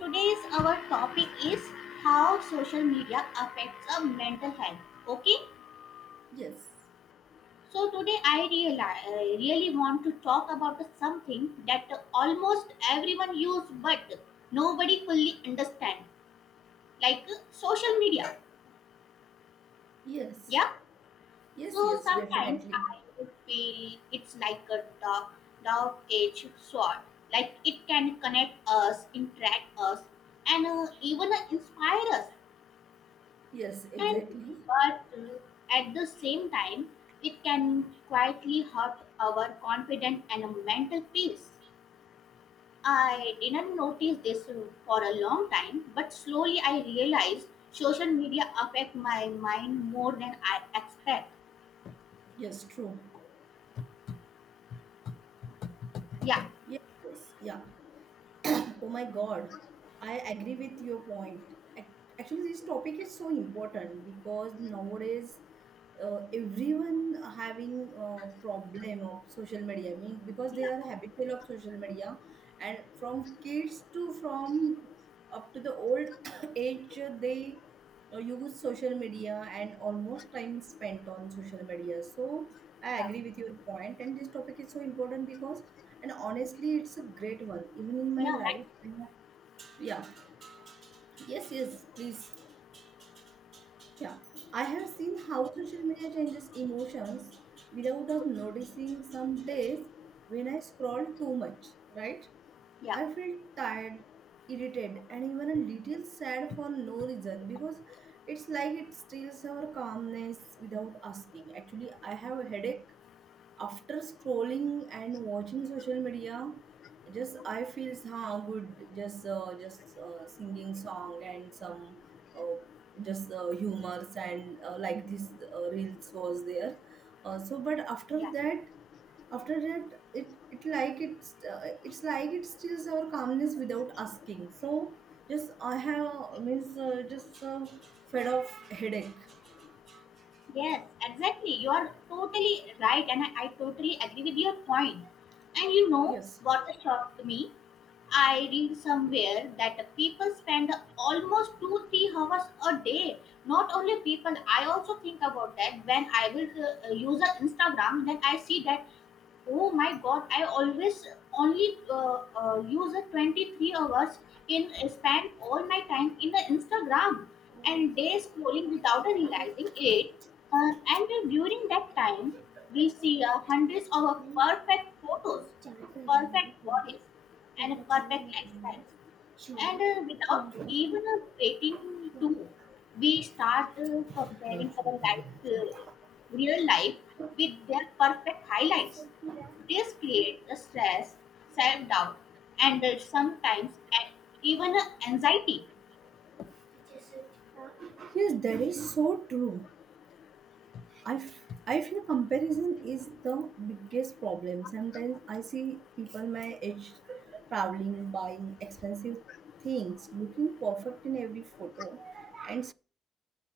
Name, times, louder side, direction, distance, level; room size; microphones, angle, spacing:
voice 1, 0.0-4.8 5.1-5.4 7.7-14.0 14.5-16.0 17.0-17.4 17.6-18.3 20.5-20.7 21.7-22.9 23.2-23.9 24.4-25.3 25.6-26.3 26.7-27.0 27.3-30.0 30.5-32.3 34.0-34.2 34.7-35.4 35.7-36.8 37.2-38.9 39.2-41.3 42.8-47.4 47.8-51.2 56.2-56.5 70.6-70.7 82.9-83.1 88.2-88.6 102.8-103.0 128.2-128.3 140.5-144.9 145.5-146.2 146.4-147.5 148.1-153.2 153.5-158.8 159.5-160.9 161.3-164.1 164.5-167.2 167.6-170.1 170.5-172.3 172.7-175.4 176.1-176.9 177.6-178.8 179.6-180.4 180.7-182.5 183.0-185.7 186.3-186.9 187.4-188.9 189.7-191.1 191.6-192.1 192.6-194.1 194.4-195.6, left 9 dB, 70° left, 0.5 m, -29 dB
voice 2, 6.3-6.7 20.0-20.5 21.6-23.0 33.5-34.7 52.4-53.1 56.7-57.7 58.4-59.6 60.0-61.5 61.8-65.4 66.0-72.2 72.6-74.9 75.3-77.6 78.1-82.5 82.8-85.7 86.0-89.1 89.6-92.3 92.7-93.2 93.5-99.9 100.3-102.3 102.9-104.0 104.5-108.0 108.3-112.9 113.6-116.6 117.1-122.0 122.3-122.6 123.0-127.0 127.2-128.7 129.3-135.0 135.3-140.0 140.7-140.8 141.8-141.9 146.1-146.3 164.8-164.9 167.5-167.9 168.6-168.8 169.1-169.5 169.8-170.0 172.3-172.9 174.2-174.5 175.3-177.0 177.6-178.8 179.4-179.8 180.3-180.8 181.7-182.4 183.2-183.3 183.6-183.7 184.0-185.9 187.2-187.4 188.7-189.6 191.5-191.6 194.5-194.7 195.3-195.5 196.7-199.7 200.9-209.2 209.6-212.7, right 6 dB, 55° right, 0.3 m, -36 dB
7.0 x 5.7 x 5.5 m
cardioid pair, 90°, 0 cm